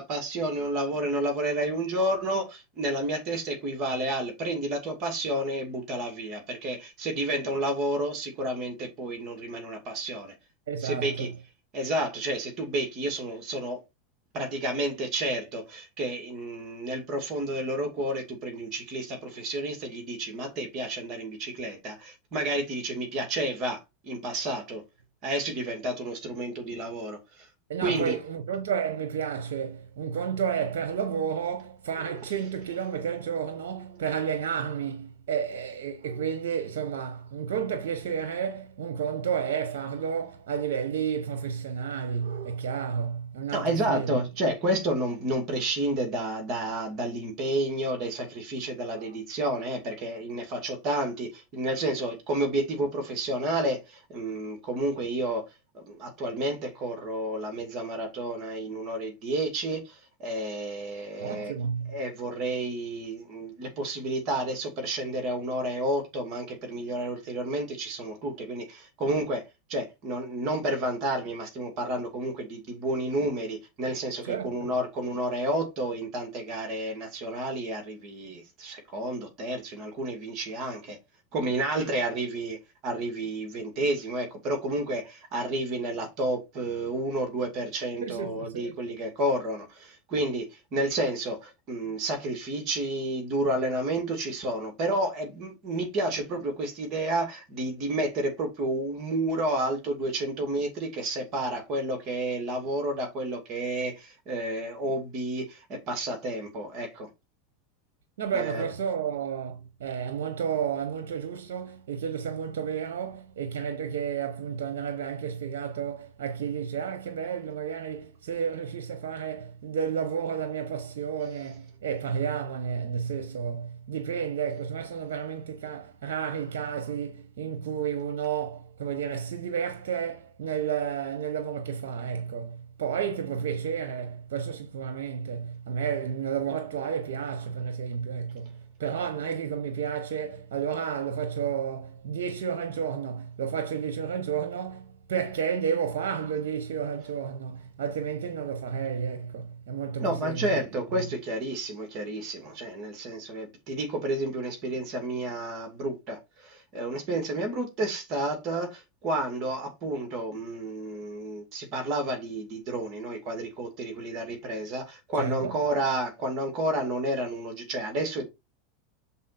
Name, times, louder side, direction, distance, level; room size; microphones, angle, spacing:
voice 1, 0.0-10.3 10.8-11.3 11.7-13.8 14.3-24.8 25.2-27.5 27.8-28.2 43.5-61.5 61.9-69.4 69.7-81.0 81.3-82.6 82.8-107.1 108.3-108.7 150.0-168.2, right 1 dB, 45° right, 2.4 m, -31 dB
voice 2, 10.7-11.3 27.7-44.2 48.9-49.1 61.2-62.0 74.2-74.7 88.0-88.7 108.2-150.5 165.2-165.5, right 7 dB, 85° right, 1.0 m, -31 dB
7.2 x 4.1 x 4.2 m
supercardioid pair, 120°, 0 cm